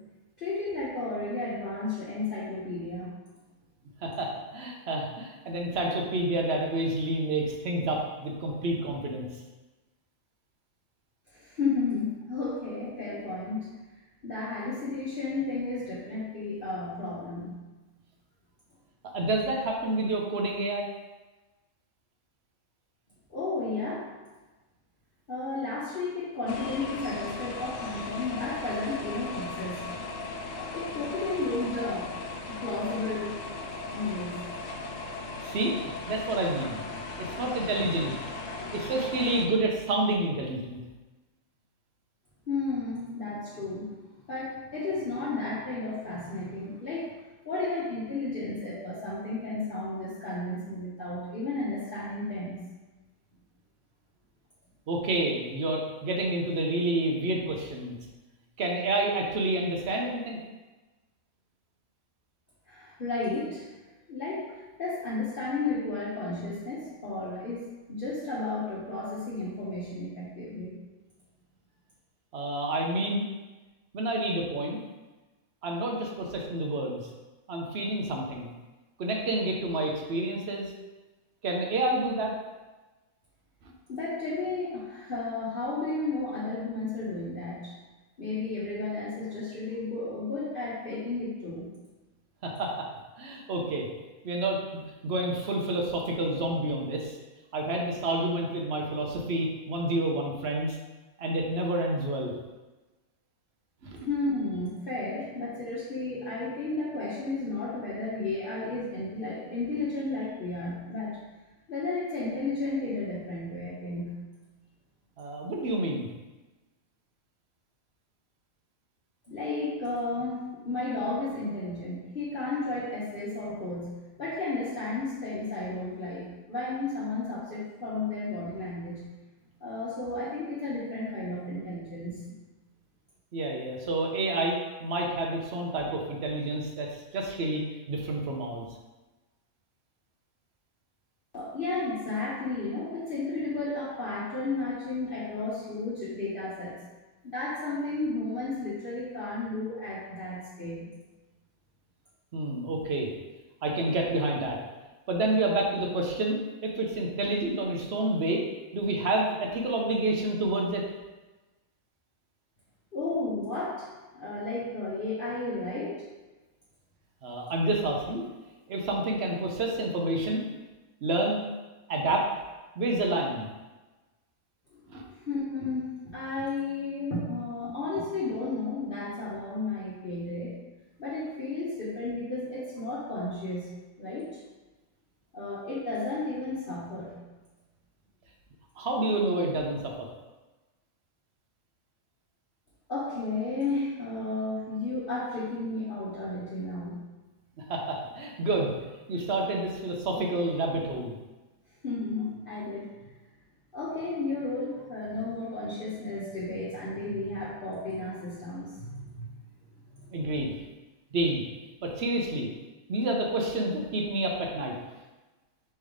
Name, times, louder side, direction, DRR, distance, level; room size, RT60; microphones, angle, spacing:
voice 1, 0.4-3.1 11.3-13.7 14.2-17.5 23.3-24.1 25.3-29.9 30.5-32.1 32.5-33.3 33.9-34.4 42.5-44.0 44.3-47.1 47.4-52.6 62.7-63.7 64.1-70.8 83.9-87.7 88.2-91.7 104.1-111.1 111.7-114.2 119.3-129.1 129.6-132.2 141.3-146.7 147.2-150.9 162.9-163.8 164.1-166.0 174.7-174.8 175.1-180.5 181.0-184.3 185.3-187.2 192.9-197.0 201.8-202.9 203.7-209.3 209.9-210.1, left 3 dB, 45° left, -9 dB, 1.0 m, -33 dB
voice 2, 4.0-9.3 19.1-20.9 35.3-35.7 36.1-36.8 37.2-38.1 38.7-40.8 54.9-57.9 58.6-60.4 72.3-73.2 73.9-74.8 75.6-77.0 77.5-78.5 79.0-80.7 81.4-82.3 92.4-92.9 93.2-93.9 94.2-97.2 97.5-100.8 101.2-102.3 103.8-104.1 115.2-116.1 133.3-138.7 152.3-153.1 153.6-154.6 155.1-156.4 156.6-158.4 158.7-160.8 167.2-168.2 168.7-170.4 171.0-171.4 171.9-172.3 172.8-173.5 174.9-175.0 188.8-190.1 197.6-198.7 199.1-201.1 210.1-210.5 211.1-211.4 211.8-212.5 212.9-214.7, right 2 dB, 55° right, 0 dB, 0.9 m, -29 dB
sound 1, 26.5-39.5, left 3 dB, 65° left, 0.7 m, -37 dB
3.4 x 3.3 x 4.8 m, 1.2 s
omnidirectional pair, 1.4 m